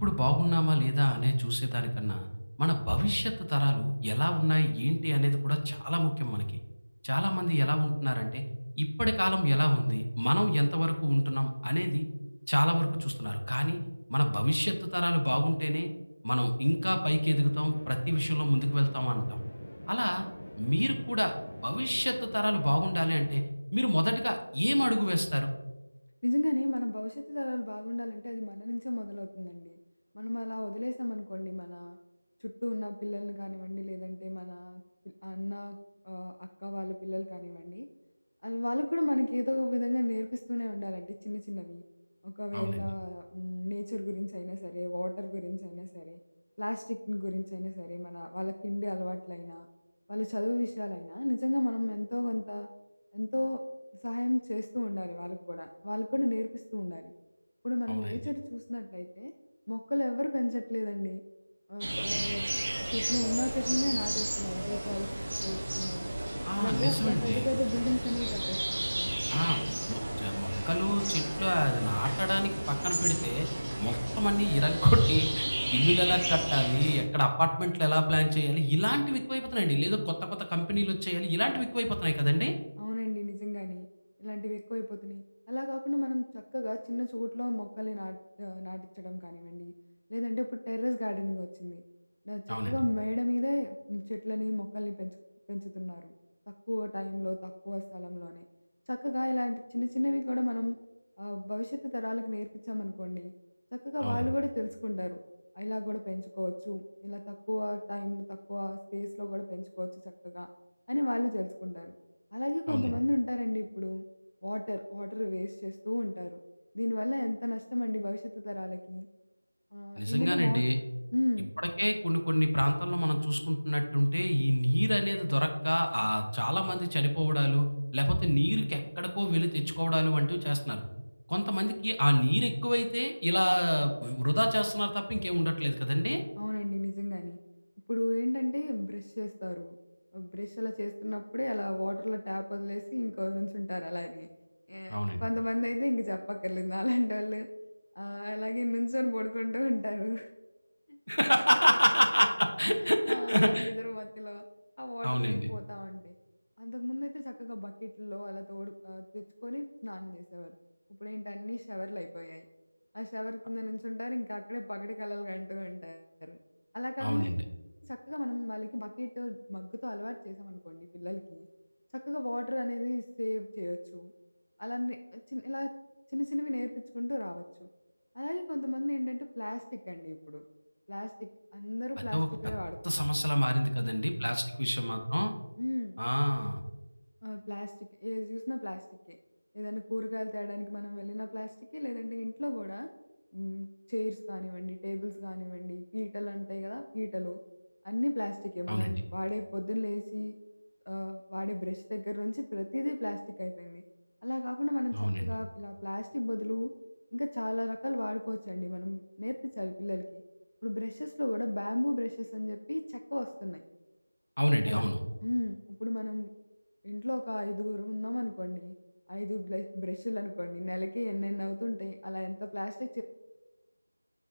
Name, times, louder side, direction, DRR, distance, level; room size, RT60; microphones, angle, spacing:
voice 1, 0.0-2.3 2.6-6.5 7.0-8.4 8.8-12.0 12.5-13.8 14.1-15.9 16.2-19.4 19.9-20.3 20.6-21.3 21.6-23.4 23.7-25.5 42.5-42.8 57.9-58.2 66.4-67.5 69.3-69.6 69.9-73.5 73.8-82.5 92.5-92.8 104.0-104.3 112.7-112.9 120.0-120.8 121.8-127.7 127.9-130.8 131.3-136.2 144.9-145.2 151.1-153.7 155.0-155.5 167.0-167.4 182.0-182.5 182.8-185.3 186.0-186.6 198.7-198.9 204.9-205.3 214.4-215.0, equal, 90° left, 5 dB, 0.9 m, -27 dB
sound 1, 17.0-23.4, equal, 40° left, 0.9 m, -45 dB
voice 2, 26.2-29.8 30.1-32.0 32.4-34.8 35.2-35.8 36.0-37.9 38.4-41.8 42.2-46.2 46.6-49.7 50.1-52.7 53.1-53.6 54.0-57.1 57.6-59.3 59.7-61.2 61.7-62.5 62.9-65.1 65.4-66.2 66.6-69.1 82.8-83.9 84.2-89.7 90.1-91.8 92.3-95.1 95.5-96.1 96.7-98.4 98.9-100.8 101.2-103.3 103.7-105.2 105.6-109.9 110.2-110.5 110.9-111.9 112.3-114.0 114.4-116.4 116.7-119.1 119.7-120.8 121.1-121.5 136.4-137.4 137.9-139.8 140.1-144.3 144.7-147.5 148.0-150.3 150.9-151.0 152.8-154.4 154.8-156.1 156.6-160.5 161.0-162.4 162.9-166.4 166.7-167.4 167.8-171.5 172.1-174.1 174.6-175.7 176.1-177.7 178.2-180.4 180.9-183.1 185.6-186.0 187.2-187.7 188.0-188.8 189.1-189.2 189.5-192.9 193.3-197.4 197.8-200.3 200.9-203.8 204.2-206.7 207.1-210.2 210.6-213.6 214.7-214.8 215.2-216.3 216.8-218.7 219.1-223.0, left 1 dB, 60° left, 5 dB, 0.4 m, -34 dB
sound 2, 61.8-77.0, right 1 dB, 30° right, 0.7 m, -34 dB
8.6 x 4.8 x 2.6 m, 1.1 s
figure-of-eight pair, 170°, 0 cm